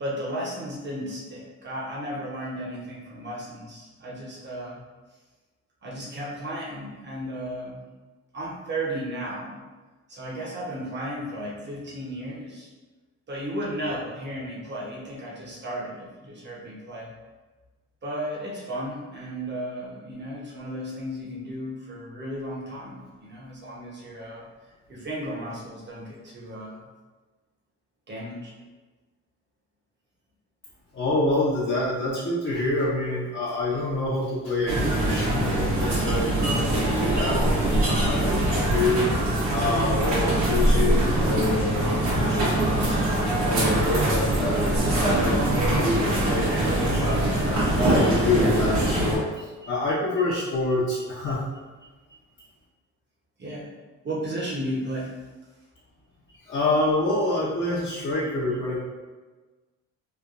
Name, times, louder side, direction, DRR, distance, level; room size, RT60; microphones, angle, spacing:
voice 1, 0.0-4.8 5.8-7.8 8.3-9.6 10.1-12.7 13.3-17.1 18.0-24.4 24.9-26.8 28.1-28.5 53.4-53.6 54.0-55.1, right 1 dB, 35° right, -4 dB, 0.9 m, -34 dB
voice 2, 30.9-39.1 39.5-43.0 43.4-51.4 52.1-52.2 56.4-58.8, left 2 dB, 40° left, -8 dB, 0.7 m, -27 dB
sound 1, 34.7-49.2, right 1 dB, 90° right, 1.3 m, -23 dB
3.2 x 2.3 x 2.5 m, 1.3 s
cardioid pair, 90°, 30 cm